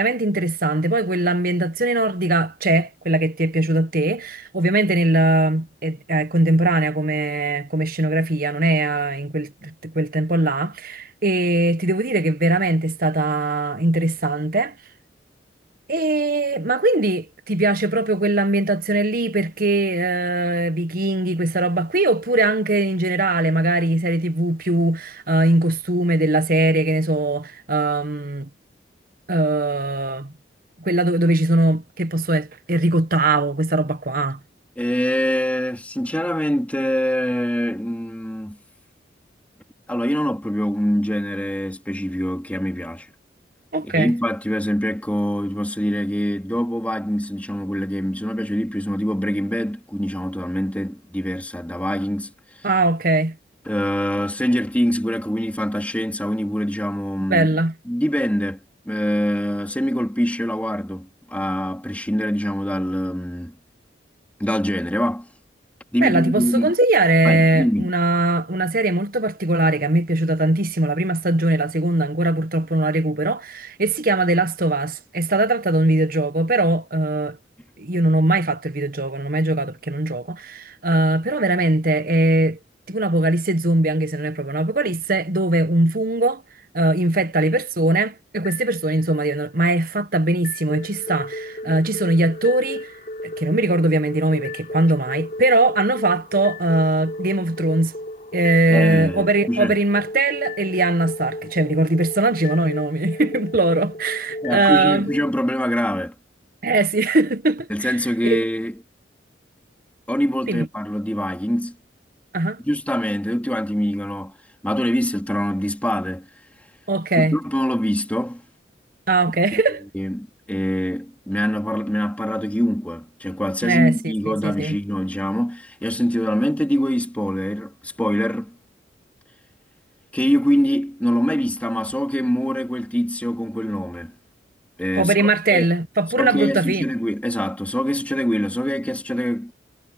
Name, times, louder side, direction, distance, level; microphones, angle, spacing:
voice 1, 0.0-14.7 15.9-28.5 29.3-30.3 30.8-34.4 43.7-44.1 52.6-53.4 57.3-57.7 66.0-77.4 77.8-82.6 82.9-86.4 86.7-92.9 93.2-97.9 98.3-105.1 106.6-108.0 108.2-108.4 110.5-110.7 112.3-112.6 116.9-117.4 119.1-119.8 123.6-124.8 135.0-136.9, right 2 dB, 55° right, 1.4 m, -20 dB
voice 2, 34.8-38.6 39.9-43.1 43.8-52.3 53.7-57.5 57.9-58.6 58.9-63.5 64.4-65.3 65.9-66.7 67.2-67.9 98.7-99.8 104.4-106.1 107.7-108.7 110.1-111.8 112.6-114.3 114.6-116.3 117.2-118.4 119.7-128.5 130.1-134.1 134.8-135.6 136.2-139.5, equal, 10° left, 3.7 m, -24 dB
sound 1, 88.4-89.4 90.4-105.3, left 1 dB, 45° left, 6.1 m, -34 dB
head